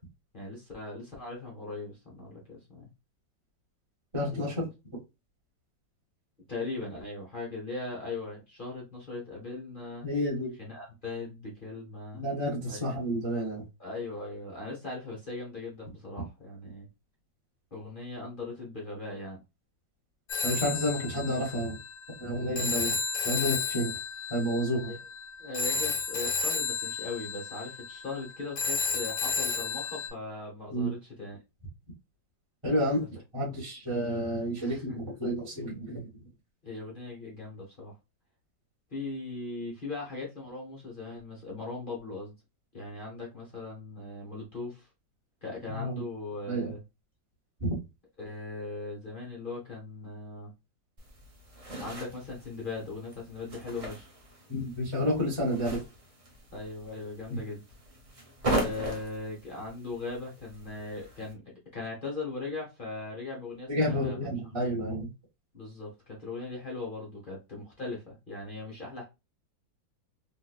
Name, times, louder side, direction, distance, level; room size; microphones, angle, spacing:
voice 1, 0.3-2.9 4.2-4.7 6.5-10.0 10.6-12.2 12.7-12.8 13.8-16.9 17.7-19.4 24.9-25.0 25.4-31.4 34.6-35.0 36.6-37.9 38.9-42.3 42.7-44.9 45.4-46.8 48.2-50.5 51.8-54.1 56.5-57.6 58.5-64.3 65.5-69.0, left 3 dB, 35° left, 1.0 m, -39 dB
voice 2, 4.1-4.6 10.0-10.5 12.1-13.6 20.4-21.8 22.2-23.0 23.2-23.9 24.3-24.9 30.7-30.9 32.6-33.0 33.3-36.1 45.7-46.0 46.5-46.7 47.6-47.8 54.5-55.8 57.3-57.4 63.7-65.1, equal, 15° right, 1.2 m, -30 dB
Telephone, 20.3-30.1, left 4 dB, 65° left, 1.4 m, -32 dB
sound 1, 51.0-61.3, right 1 dB, 45° right, 0.4 m, -38 dB
3.8 x 2.7 x 2.3 m
omnidirectional pair, 2.0 m